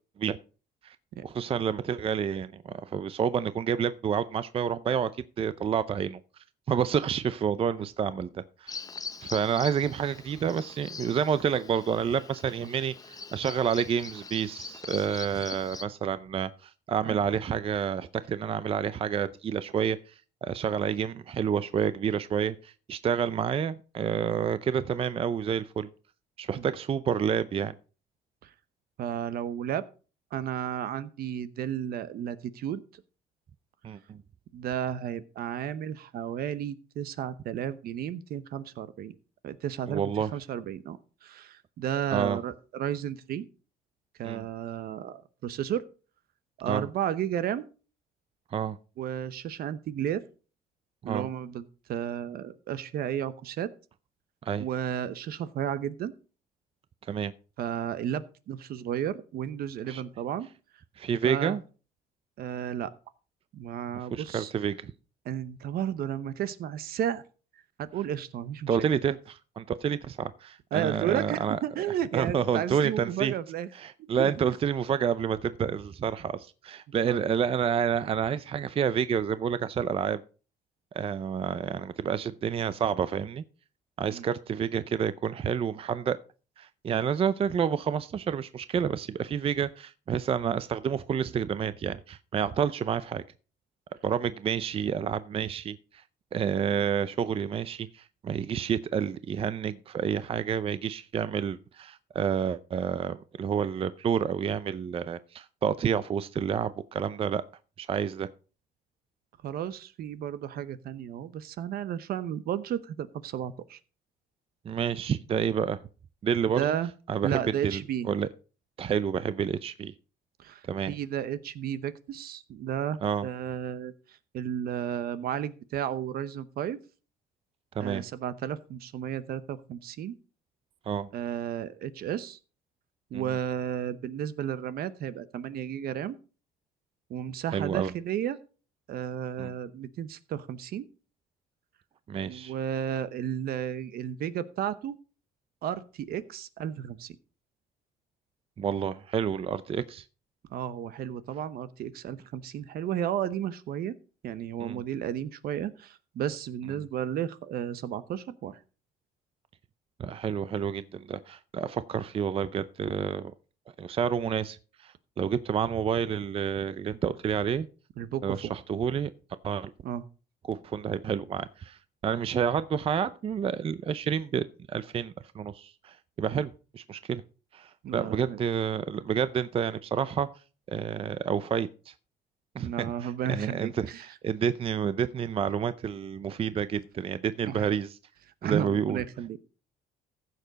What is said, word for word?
بيه. يعني وخصوصا اللابات الغالية يعني، فبصعوبة إن يكون جايب لاب وقعد معاه شوية وأروح بايعه، أكيد طلعت عينه. ما بثقش في موضوع المستعمل ده. فأنا عايز أجيب حاجة جديدة، بس زي ما قلت لك برضو أنا اللاب مثلا يهمني أشغل عليه جيمز بيس، آه مثلا أعمل عليه حاجة، احتجت إن أنا أعمل عليه حاجة تقيلة شوية، أشغل عليه جيم حلوة شوية كبيرة شوية يشتغل معايا، آه كده تمام أوي زي الفل. مش محتاج سوبر لاب يعني. فلو لاب انا عندي ديل لاتيتيود، مم. ده هيبقى عامل حوالي تسعة آلاف جنيه ميتين وخمسة وأربعين، تسعة آلاف ميتين والله وخمسة وأربعين اه ده اه رايزن ثري مم. كبروسيسور، اه أربعة جيجا رام، اه والشاشة انتي جلير اللي هو اه ما بتبقاش فيها اي عكوسات، اي والشاشة رفيعة جدا. تمام. فاللاب نفسه صغير، ويندوز إليفن طبعا. في ف فيجا آه لا، ما مفيهوش كارت بص، فيجا؟ انت برضه لما تسمع السعر هتقول قشطة مفيش انت قلت لي مشاكل. تسعة، انت قلت لي تسعة. ايوه قلت لك انا يعني انت عايز قلت لي، انت تسيبه مفاجأة في نسيت. الاخر. لا انت قلت لي مفاجأة قبل ما تبدأ الشرح اصلا. لا لا لا، انا انا انا عايز حاجة فيها فيجا زي ما بقول لك عشان الالعاب، آه يعني ما تبقاش الدنيا صعبة، فاهمني؟ عايز كارت فيجا كده يكون حلو ومحندق. يعني لو زي ما قلت لك لو ب خمستاشر مش مشكلة، بس يبقى فيه فيجا بحيث انا استخدمه في كل الاستخدامات يعني، ما يعطلش معايا في حاجة. برامج ماشي، ألعاب ماشي، آه شغل ماشي، ما يجيش يتقل يهنج في أي حاجة، ما يجيش يعمل آه آه اللي هو البلور، أو يعمل آه تقطيع في وسط اللعب والكلام ده، لأ مش عايز ده. خلاص، في برضه حاجة تانية اهو، بس هنعلى شوية من البادجت، هتبقى بسبعتاشر. ماشي، ده إيه بقى؟ دل برضو؟ ده أنا لا، بحب ده اتش الدل بي. ولا؟ حلو، بحب الاتش بي. تمام. في ده اتش بي فيكتس ده، اه آه المعالج بتاعه رايزن خمسة، آه تمام. سبعة آلاف وخمسمية وتلاتة وخمسين اه اتش اس. مم. وبالنسبة للرامات هيبقى تمانية جيجا رام، ومساحة حلو أوي. داخلية مم. آه ميتين وستة وخمسين. ماشي. والفيجا بتاعته ار تي اكس ألف وخمسين. والله حلو الار تي اكس. اه هو حلو طبعا، ار تي اكس ألف وخمسين حلوة، هي اه قديمة شوية يعني، هو موديل قديم شوية، بس بالنسبة ل سبعتاشر واحد. لا حلو، حلو جدا ده. لا افكر فيه والله بجد، آه، وسعره مناسب. لو جبت معاه الموبايل اللي اللي انت قلت لي عليه، البوكو فون. رشحته لي، اه اه الكوفون ده هيبقى حلو معاه. يعني مش هيعدوا هيعدوا لا، ال عشرين ب ألفين ألفين ونص، يبقى حلو مش مشكلة. لا لا بجد، حلو. آه، بجد انت يعني بصراحة آه، اوفيت. لا ربنا يعني انت يخليك. اديتني اديتني المعلومات المفيدة جدا، يعني اديتني البهاريز زي ما ربنا بيقولوا. يخليك.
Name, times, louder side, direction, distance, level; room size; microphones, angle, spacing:
voice 1, 1.2-6.2 6.7-8.8 9.2-25.9 26.4-27.7 33.8-34.2 39.9-40.3 42.1-42.4 44.2-44.5 46.7-46.9 48.5-48.8 51.0-51.3 54.4-54.7 57.1-57.3 59.9-60.0 61.0-61.6 64.0-64.9 68.7-71.6 72.1-73.3 73.7-80.2 80.9-83.4 84.0-86.2 86.6-93.2 94.0-96.0 96.3-107.4 107.8-108.3 114.6-115.8 116.2-116.7 117.1-117.8 118.1-118.3 118.8-119.9 120.7-120.9 123.0-123.3 127.7-128.0 130.9-131.1 133.1-133.3 137.5-137.9 139.4-139.5 142.1-142.5 148.6-150.1 154.6-154.8 160.0-163.3 163.8-167.7 168.2-169.1 169.4-169.7 170.5-177.2 177.5-180.3 180.7-181.9 182.5-188.0 188.4-189.0, right 8 dB, 35° right, 0.5 m, -29 dB
Bird vocalization bird call bird song, 8.7-15.8, left 4 dB, 20° left, 0.7 m, -42 dB
voice 2, 29.0-29.8 30.3-33.0 34.5-39.1 39.4-43.4 44.2-45.8 46.6-47.6 49.0-50.2 51.0-51.6 51.9-53.7 54.6-56.1 57.6-60.5 61.2-61.6 62.4-62.9 63.5-64.5 65.2-67.2 67.8-68.7 70.7-73.7 74.2-74.3 77.0-77.2 84.1-84.3 109.4-113.8 116.5-116.9 117.2-118.1 120.4-120.6 120.9-123.9 124.3-126.8 127.8-130.1 131.1-132.4 133.1-136.2 137.1-138.4 138.9-140.9 142.2-145.0 145.6-147.1 150.5-154.0 154.2-158.6 168.0-168.5 169.8-170.0 176.3-176.4 177.8-178.4 182.6-184.1 187.5-187.7 188.4-189.4, right 10 dB, 65° right, 0.9 m, -33 dB
15.0 x 6.8 x 4.0 m
cardioid pair, 110°, 17 cm